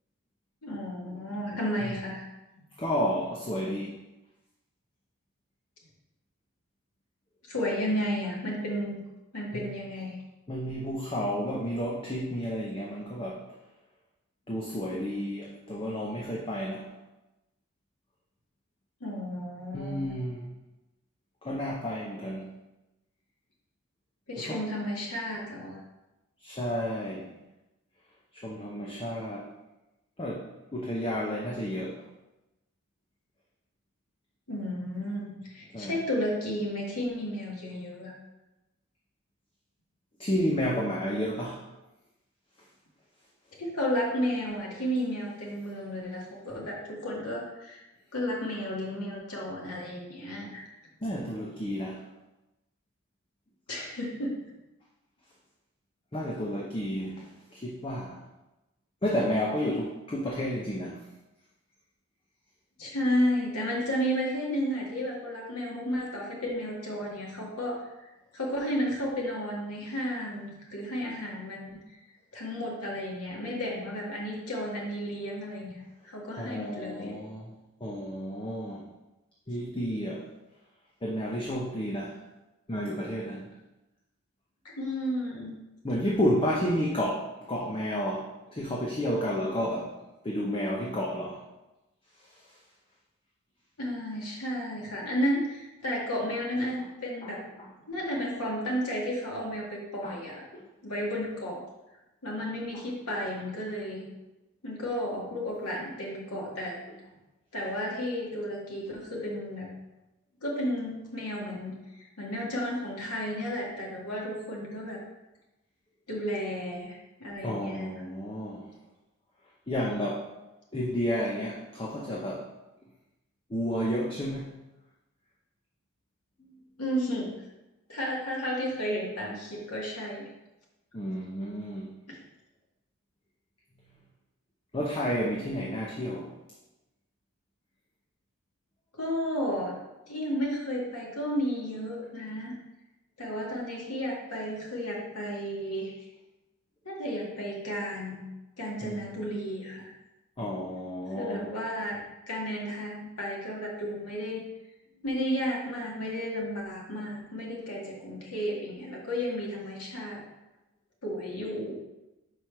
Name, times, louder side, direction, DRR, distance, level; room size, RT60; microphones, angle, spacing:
voice 1, 0.6-2.3 7.5-9.0 9.3-10.2 19.0-20.1 24.3-25.8 34.5-38.1 43.5-47.8 48.1-50.6 53.7-54.3 62.8-67.8 68.3-71.7 72.3-77.1 84.6-85.5 93.8-97.4 97.9-100.5 100.8-101.6 102.2-104.1 104.6-106.8 107.5-109.7 110.4-115.0 116.1-117.9 126.8-127.3 127.9-130.3 132.1-132.2 138.9-139.8 140.1-142.6 143.2-145.9 146.8-148.2 148.6-149.9 151.2-152.0 152.3-154.4 155.0-160.2 161.0-161.8, equal, 90° left, -3 dB, 1.9 m, -32 dB
voice 2, 2.8-4.0 9.5-9.6 10.5-13.4 14.5-16.9 19.7-20.5 21.4-22.5 24.3-24.6 26.4-27.3 28.3-29.5 30.2-30.4 30.7-32.0 35.7-36.0 40.2-41.7 51.0-52.0 56.1-58.2 59.0-61.0 76.3-77.5 77.8-78.8 79.5-80.3 81.0-82.2 82.7-83.5 85.8-89.9 90.2-91.4 97.2-97.3 97.6-97.7 100.0-100.2 100.5-100.6 106.9-107.0 117.4-118.7 119.7-120.3 120.7-122.5 123.5-124.5 126.4-126.5 130.9-131.9 134.7-136.3 148.8-149.1 150.4-151.5, equal, 25° left, -3 dB, 0.7 m, -31 dB
4.9 x 4.6 x 5.9 m, 1.0 s
head